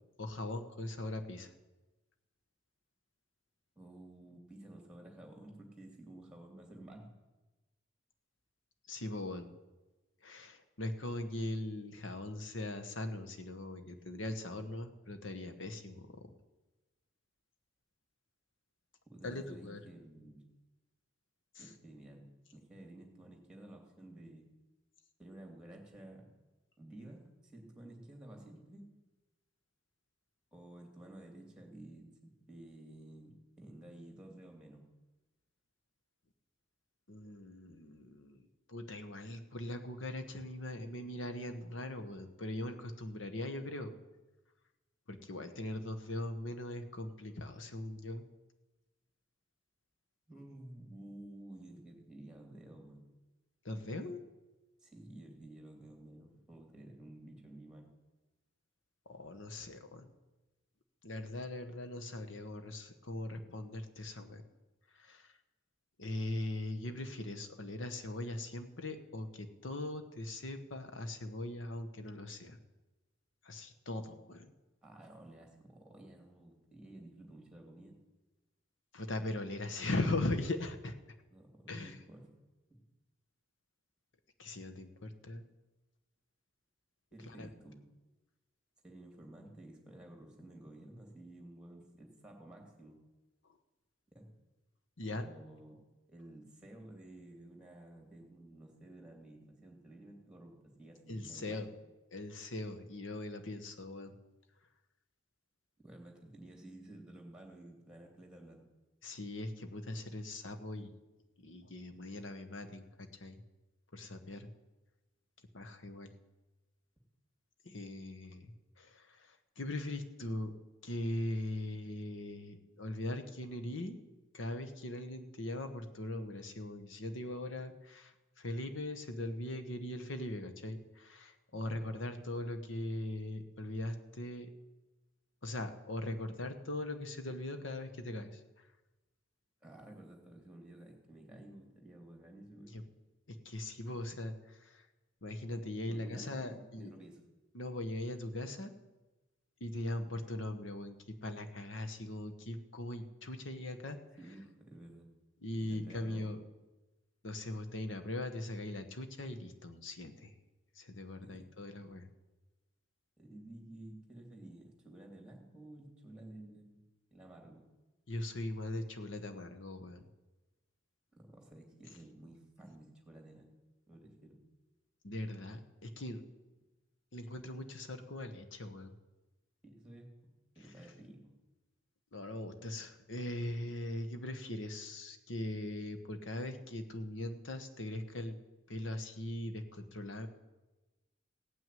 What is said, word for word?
O jabón con sabor a pizza. O pizza con sabor a jabón, porque si como jabón me hace mal. Sí, pues bueno. No es como que el jabón sea sano, sino como que tendría el sabor, ¿no? Pero te haría pésimo. Puta, Dale si tú, sabéis que, weón. mm, que mira, imagínate que tienes tu mano izquierda la opción de tener una cucaracha viva, si es tu mano izquierda para siempre, o en tu mano derecha que y, y hay dos dedos menos. Mm, puta, igual por la cucaracha me, ma- me mirarían raro, weón. Pero yo me acostumbraría, yo creo. Porque igual tener dos dedos menos es complicado, según yo. Mm, Uy, yo preferiría los dedos, man. ¿Los dedos? Sí, yo preferiría los dedos menos. Me gustaría tener un bicho en mi mano. Oh, no sé, weón. La verdad, la verdad no sabría cómo, res- cómo responderte esa weón. Eh, ¿qué prefieres? ¿Oler a cebolla siempre o que todo te sepa a cebolla aunque no lo sea? Así todo, weón. Ah, no, le da cebolla, no me gustaría. Yo disfruto mucho la comida. Puta, pero oler a cebolla. No, no me importa. Es que si no te importa, ¿Qué prefieres claramente. tú? ¿Ser un informante que expone la corrupción del gobierno, así un buen, el sapo máximo, ¿ya? ¿Ya? O el C E O de una, de un, no sé, de una administración terriblemente corrupta, así, El así mal mal. S E O. El S E O. Y no me la pienso, weón. Igual más entretenido así ser de los malos y ganar caleta de plata. Si es que puta ser el sapo y, y que mañana me maten, ¿cachai? Por sapear. Qué paja igual. Eh, ¿qué preferís tú? ¿Que olvidar quién erí cada vez que alguien te llama por tu nombre? Así como que si yo te digo ahora Felipe, se te olvide que erí el Felipe, ¿cachai? O recordar todo lo que olvidaste, o sea, o recordar todo lo que se te olvidó cada vez que te caes. Ah, recordar todo lo que se me olvidó cada vez que me caigo, estaría bacán eso, güey. Que- es que sí, po, o sea, imagínate, llegáis a la Olvidarlo, casa me y tropiezo. no, pues llegáis a tu casa y te llaman por tu nombre, weón, que para la cagada, así como, que, ¿cómo hay chucha llega acá? Sí, es verdad. Y Presente la prueba. cambio, no sé, vos estáis en una prueba, te sacáis la chucha y listo, un siete. Se te acordáis todo de la weá. ¿Y ¿Qué, qué preferís? ¿El chocolate blanco o el chocolate el, el amargo? Yo soy más de chocolate amargo, weón. No, sabes que yo soy muy fan del chocolate blanco. Lo prefiero. De verdad, es que le encuentro mucho sabor como a leche, weón. Y eso es, po, pero sabe rico. No, no me gusta eso. Eh, ¿qué prefieres? ¿Que por cada vez que tú mientas te crezca el pelo así descontrolado,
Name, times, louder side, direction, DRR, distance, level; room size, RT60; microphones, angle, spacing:
voice 1, 0.2-1.5 8.9-9.5 10.2-16.1 19.2-19.8 21.5-21.7 37.1-43.9 45.1-48.3 53.6-54.2 59.1-60.1 61.0-64.4 65.0-65.3 66.0-72.6 73.4-74.5 78.9-81.0 81.7-82.0 84.4-85.4 87.3-87.5 95.0-95.3 101.1-101.7 102.1-104.2 109.0-110.9 111.4-113.4 113.9-114.5 115.5-116.1 117.6-120.5 120.8-124.0 124.3-134.5 135.4-138.4 142.7-142.8 143.3-144.8 145.2-146.9 147.5-148.7 149.6-154.0 155.4-156.4 157.2-160.3 160.8-162.1 168.1-170.0 175.0-176.2 177.1-178.9 182.1-188.4 188.7-190.3, left 1 dB, 70° left, 7 dB, 1.3 m, -40 dB
voice 2, 3.8-7.1 19.1-20.4 21.6-22.3 22.5-24.5 25.2-26.2 26.8-28.8 30.5-34.8 50.3-53.0 54.8-57.9 74.8-77.9 81.3-82.3 87.1-87.8 88.8-93.0 94.1-94.3 95.1-101.7 105.8-108.6 131.5-131.8 139.6-142.7 145.9-147.2 154.2-155.1 155.6-156.3 161.2-161.4 163.2-166.8 167.1-167.6 171.1-173.5 173.9-174.4 179.6-180.1 180.6-181.3, right 1 dB, 5° right, 2 dB, 2.6 m, -53 dB
16.5 x 6.2 x 9.2 m, 1.1 s
head